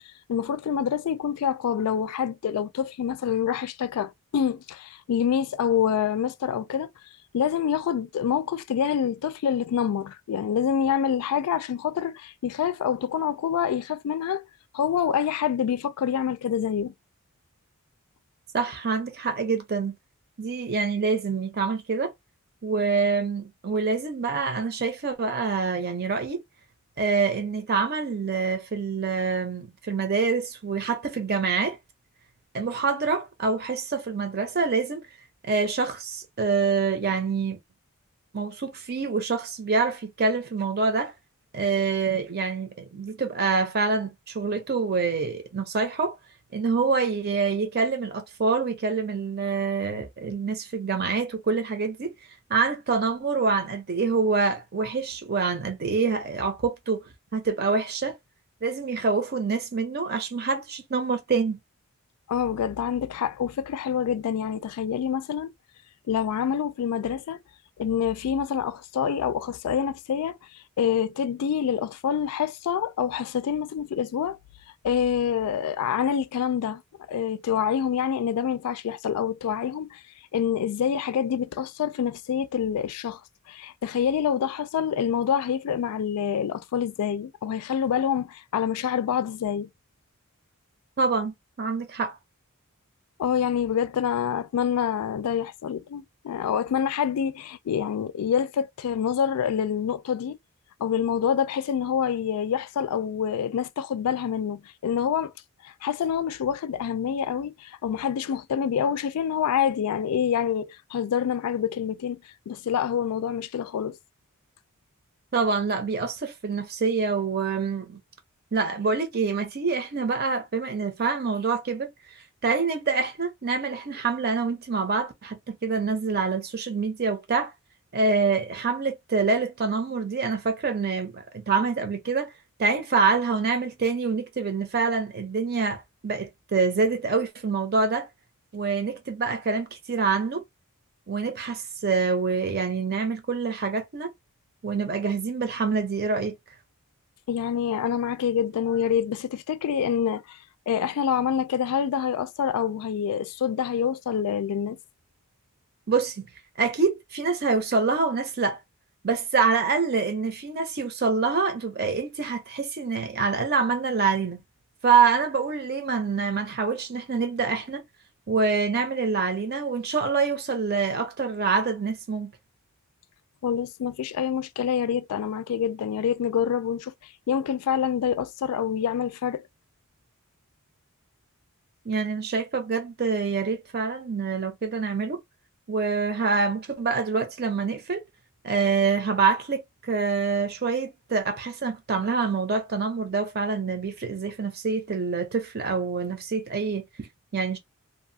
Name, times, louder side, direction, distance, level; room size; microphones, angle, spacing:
voice 1, 0.3-6.9 7.3-14.4 14.7-16.9 62.3-65.5 66.1-67.4 67.8-70.3 70.8-74.4 74.8-76.8 77.1-80.0 80.3-83.2 83.5-89.7 93.2-100.4 100.8-105.3 105.6-114.0 147.3-150.4 150.7-154.8 173.4-176.9 177.3-179.4, left 8 dB, 85° left, 0.3 m, -26 dB
voice 2, 18.5-20.0 20.4-22.1 22.6-26.4 27.0-31.8 32.5-35.0 35.4-37.6 38.3-41.1 41.5-46.2 46.5-52.1 52.5-58.2 58.6-61.6 91.0-92.2 115.3-118.0 118.5-121.9 122.4-127.5 127.9-132.3 132.6-138.1 138.5-140.4 141.1-144.1 144.6-146.4 155.9-156.3 156.6-158.6 159.0-164.4 164.8-167.8 168.3-172.3 181.8-185.2 185.7-188.0 188.4-197.6, right 4 dB, 45° right, 0.7 m, -26 dB
2.7 x 2.3 x 2.6 m
head